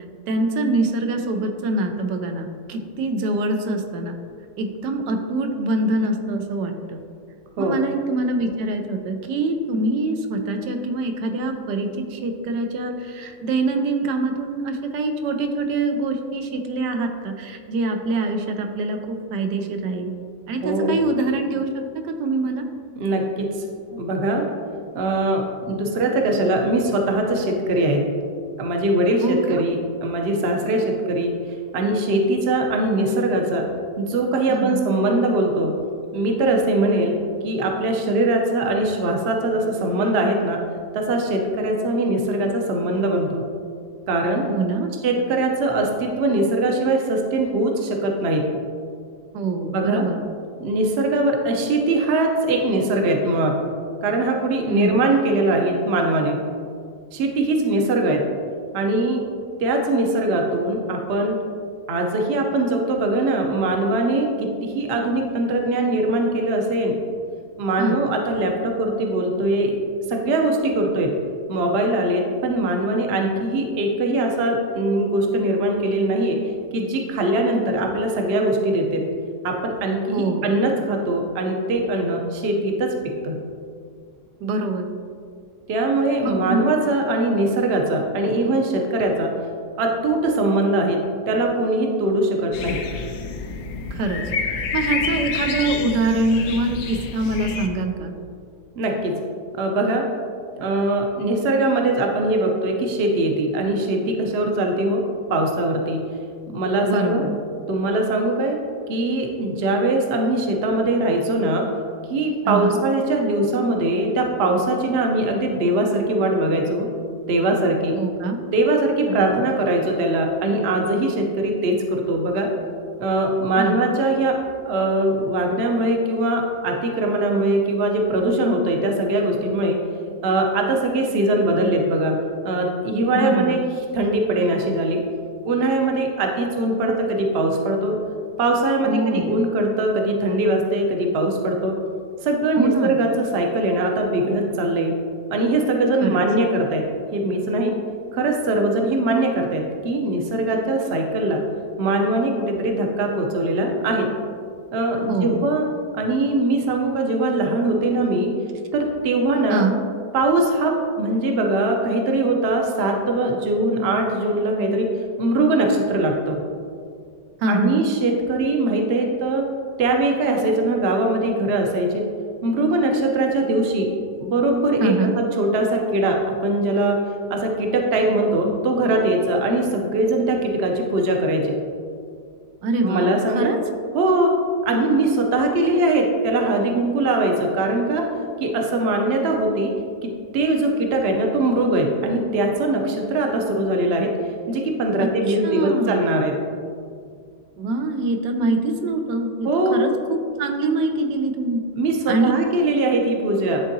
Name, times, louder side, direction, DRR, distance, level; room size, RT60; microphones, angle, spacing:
voice 1, 0.3-4.1 4.6-7.0 7.6-20.1 20.5-21.7 22.0-22.7 29.2-29.6 34.5-34.8 44.5-44.9 49.3-50.2 54.7-55.0 67.8-68.0 80.1-80.5 84.4-84.9 86.2-86.6 93.9-94.2 94.7-98.1 106.8-107.4 112.4-112.8 117.9-118.4 119.3-119.4 123.6-123.8 133.1-133.6 138.8-139.3 142.6-143.0 146.0-146.2 155.1-155.4 159.5-159.8 167.4-167.8 174.8-175.1 182.6-183.6 195.0-196.0 197.6-201.6 202.1-202.3, right 2 dB, 85° right, 5 dB, 1.2 m, -24 dB
voice 2, 20.6-21.0 23.0-23.5 23.9-24.5 24.9-28.0 28.6-31.3 31.7-33.7 34.0-35.7 36.1-37.2 37.4-40.6 40.9-43.5 44.1-44.4 45.0-48.4 49.7-50.1 50.6-53.5 54.0-56.4 57.1-58.2 58.7-59.2 59.6-61.4 61.9-67.0 67.6-69.8 70.1-71.1 71.5-76.4 76.7-79.1 79.4-83.4 85.7-89.3 89.8-92.8 98.8-99.2 99.6-100.0 100.5-105.0 105.3-106.0 106.5-107.2 107.7-108.6 108.9-111.7 112.1-116.9 117.3-118.0 118.5-122.5 123.0-124.4 124.7-129.8 130.2-132.2 132.4-133.6 133.9-135.0 135.4-137.9 138.4-141.7 142.2-145.0 145.3-146.9 147.1-147.7 148.1-151.4 151.8-154.1 154.7-155.7 155.9-158.3 158.7-159.7 160.1-164.9 165.2-166.4 167.5-169.4 169.8-172.0 172.4-173.9 174.2-177.0 177.3-181.6 182.8-183.5 183.9-184.3 184.7-188.1 188.4-189.7 190.0-194.1 194.5-196.3 199.4-199.8 201.7-203.6, right 2 dB, 55° right, 2 dB, 0.8 m, -21 dB
sound 1, 92.5-97.7, left 5 dB, 85° left, 0.6 m, -28 dB
10.5 x 3.7 x 2.7 m, 2.2 s
omnidirectional pair, 1.8 m